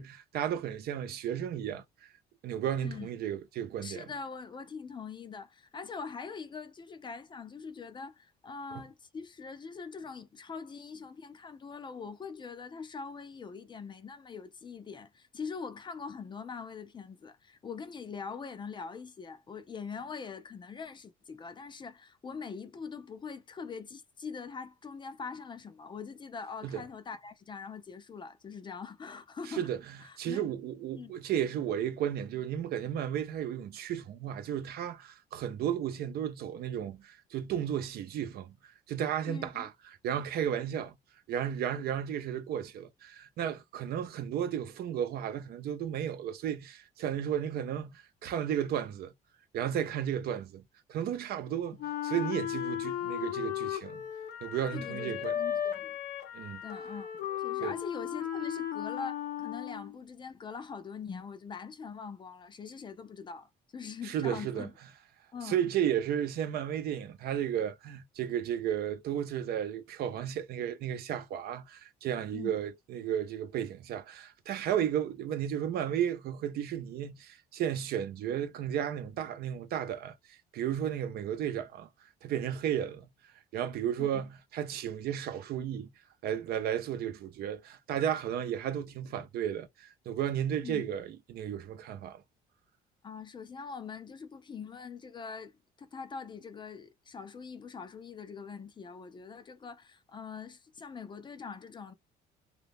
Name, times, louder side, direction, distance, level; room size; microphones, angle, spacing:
voice 1, 0.0-1.8 2.4-4.1 8.7-8.8 26.6-26.8 29.5-38.5 38.9-39.7 40.0-40.9 41.3-49.1 49.5-50.6 50.9-54.0 54.4-55.3 56.3-56.6 57.6-57.7 64.0-64.7 65.4-81.9 82.2-83.1 83.5-85.9 86.2-92.2, right 9 dB, 70° right, 0.6 m, -33 dB
voice 2, 2.7-3.1 3.8-29.7 30.1-30.5 30.9-31.1 39.3-39.7 54.7-56.0 56.6-57.1 57.4-64.7 65.3-65.6 72.3-72.6 84.0-84.1 90.6-90.8 93.0-95.5 95.8-101.9, left 5 dB, 25° left, 0.5 m, -43 dB
Wind instrument woodwind instrument, 51.8-60.0, left 10 dB, 80° left, 0.7 m, -36 dB
2.8 x 2.3 x 3.4 m
cardioid pair, 110°, 17 cm